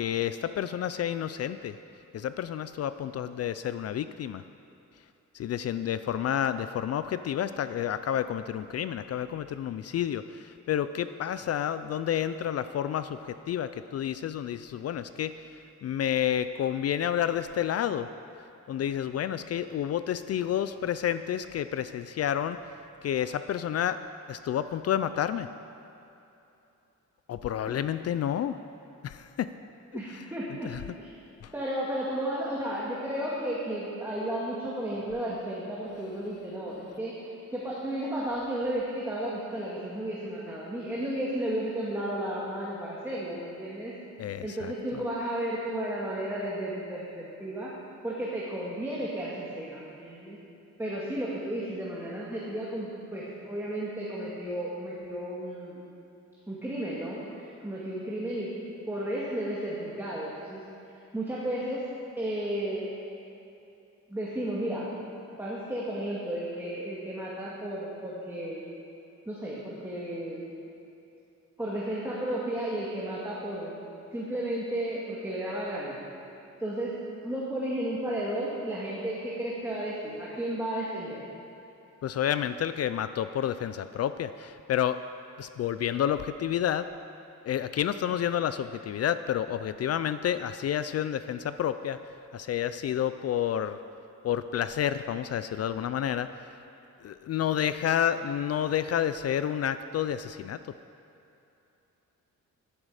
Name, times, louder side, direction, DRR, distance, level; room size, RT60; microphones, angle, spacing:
voice 1, 0.0-1.8 2.1-4.4 5.3-15.3 15.8-18.1 18.7-22.7 23.0-24.0 24.3-25.5 27.3-28.6 29.0-29.5 30.1-30.3 30.6-30.8 31.4-31.5 44.2-44.5 44.9-45.0 82.0-85.0 85.4-86.9 87.4-92.0 92.3-93.8 94.2-96.3 97.0-100.6, left 10 dB, 55° left, 12 dB, 0.4 m, -30 dB
voice 2, 29.9-31.1 31.5-43.9 44.4-47.8 48.0-50.4 50.8-55.8 56.5-60.6 61.1-61.9 62.2-62.9 64.1-64.9 65.3-68.6 69.3-70.4 71.6-73.7 74.1-76.0 76.6-81.2, right 1 dB, 10° right, -6 dB, 1.9 m, -33 dB
14.0 x 11.5 x 4.9 m, 2.8 s
cardioid pair, 135°, 30 cm